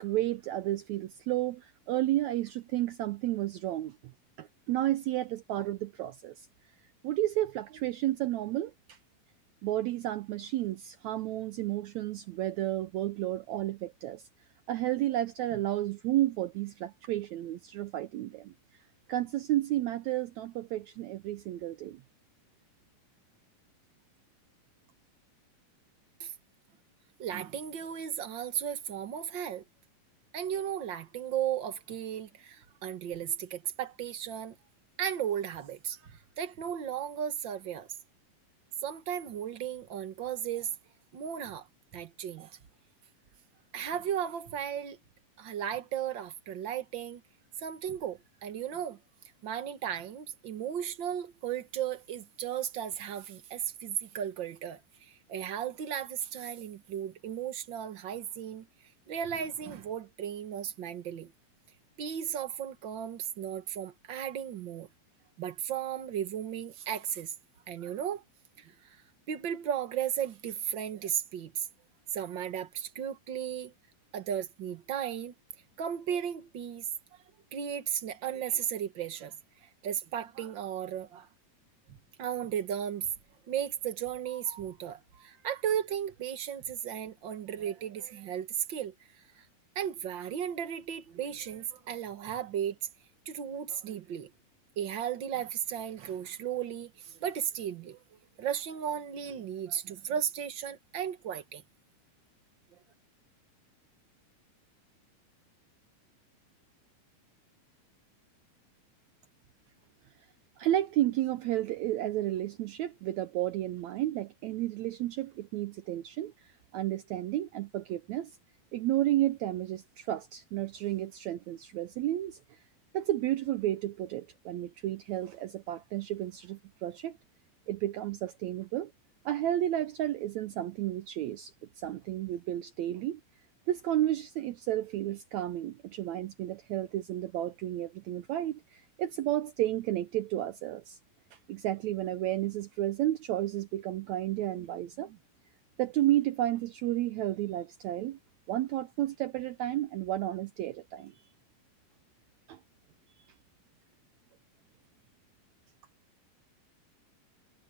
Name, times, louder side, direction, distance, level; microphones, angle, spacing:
voice 1, 0.0-3.9 4.4-6.3 7.0-9.0 9.6-14.2 14.7-18.5 19.1-22.0 110.6-116.3 116.7-118.3 118.7-122.4 122.9-127.1 127.7-128.9 129.2-131.5 131.8-133.2 133.7-141.0 141.5-145.2 145.8-148.2 148.5-151.1 152.5-152.6, right 14 dB, 85° right, 1.6 m, -32 dB
voice 2, 27.2-29.6 30.3-34.6 35.0-37.9 38.8-40.7 41.1-41.7 41.9-42.6 43.7-45.0 45.4-47.2 47.6-49.0 49.4-58.6 59.1-61.3 62.0-64.9 65.4-67.3 67.7-68.2 68.6-69.0 69.3-71.7 72.1-73.7 74.1-75.3 75.8-76.9 77.5-79.3 79.6-81.3 82.2-83.1 83.5-88.9 89.4-89.5 89.7-92.8 93.2-94.3 94.8-101.6, right 9 dB, 60° right, 1.2 m, -35 dB
omnidirectional pair, 4.1 m